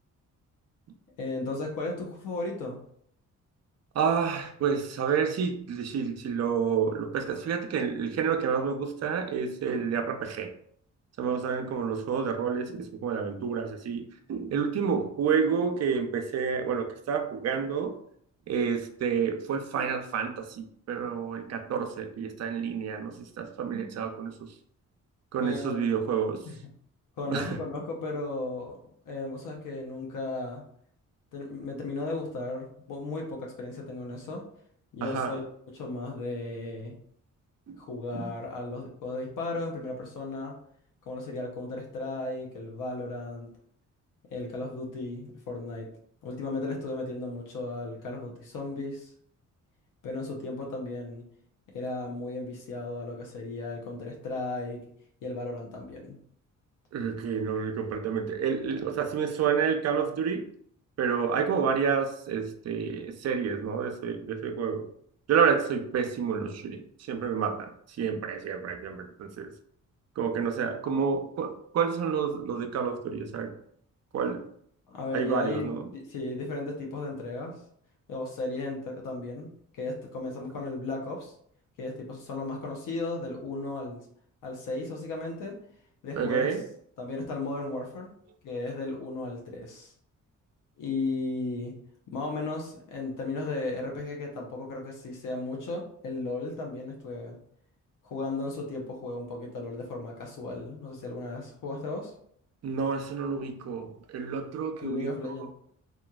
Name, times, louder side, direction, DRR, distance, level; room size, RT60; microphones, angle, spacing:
voice 1, 1.2-2.8 25.4-25.9 26.4-26.5 27.2-28.7 29.1-30.6 31.3-34.4 34.9-37.0 37.8-40.6 41.1-43.5 44.3-45.9 46.2-49.1 50.0-51.2 51.7-54.8 55.2-56.2 74.9-77.6 78.1-81.3 81.8-84.0 84.4-85.6 86.0-86.5 87.0-88.1 88.4-89.9 90.8-91.7 92.1-97.4 98.0-102.1 104.8-105.5, left 2 dB, 80° left, 0 dB, 0.7 m, -35 dB
voice 2, 3.9-10.5 11.2-18.0 18.5-24.5 25.3-26.5 27.3-27.6 35.0-35.4 37.7-37.8 38.1-38.3 56.9-60.5 61.0-64.9 65.3-66.8 67.1-69.5 70.2-73.5 74.1-74.5 75.1-75.9 86.2-86.6 102.6-105.1, right 6 dB, 55° right, 4 dB, 0.5 m, -29 dB
3.0 x 2.4 x 2.2 m, 0.65 s
cardioid pair, 95°, 32 cm